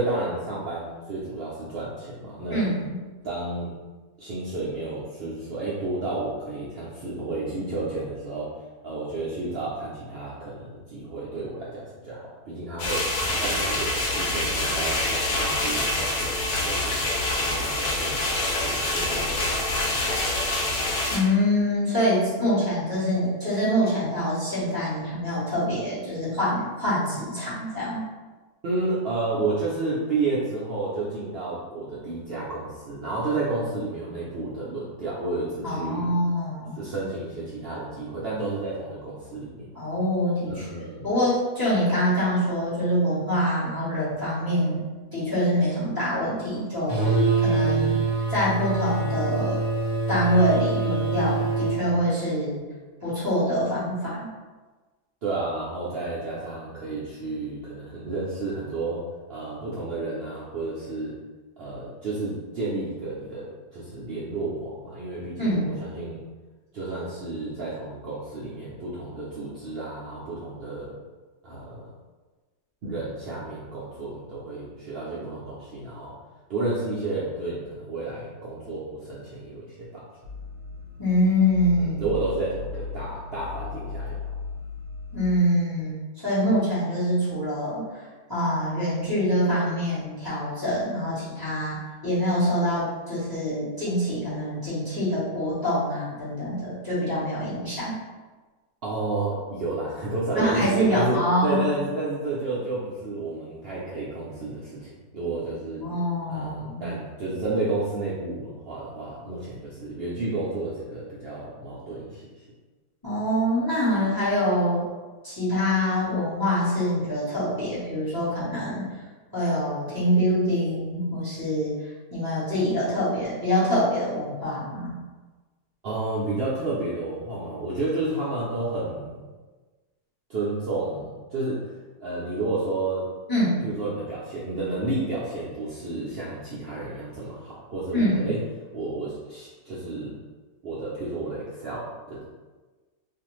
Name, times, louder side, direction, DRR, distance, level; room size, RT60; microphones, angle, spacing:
voice 1, 0.0-2.6 3.2-3.7 4.2-8.5 8.8-17.2 17.4-20.2 28.6-36.1 36.8-39.7 40.5-41.1 55.2-59.0 59.3-61.2 61.6-66.2 66.7-71.0 71.4-71.9 72.8-76.1 76.5-80.0 81.8-84.2 98.8-105.8 106.3-112.4 125.8-129.2 130.3-131.6 132.0-133.1 133.6-138.4 138.7-140.2 140.6-142.2, right 2 dB, 85° right, -8 dB, 0.5 m, -31 dB
voice 2, 2.5-3.0 21.1-28.1 35.6-36.8 39.7-44.8 45.1-48.0 48.3-49.6 50.1-52.7 53.0-54.3 65.4-65.9 81.0-82.0 85.1-88.0 88.3-91.8 92.0-98.0 100.3-101.8 105.8-106.9 113.0-114.9 115.2-118.9 119.3-121.7 122.1-125.0 133.3-133.7 137.9-138.4, equal, 20° left, -10 dB, 0.8 m, -25 dB
sound 1, 12.8-21.2, left 2 dB, 75° left, 1.1 m, -26 dB
sound 2, 46.9-51.8, right 3 dB, 25° right, 0.6 m, -25 dB
sound 3, 80.2-85.2, left 4 dB, 65° right, 0.9 m, -37 dB
2.5 x 2.4 x 3.0 m, 1.3 s
omnidirectional pair, 1.7 m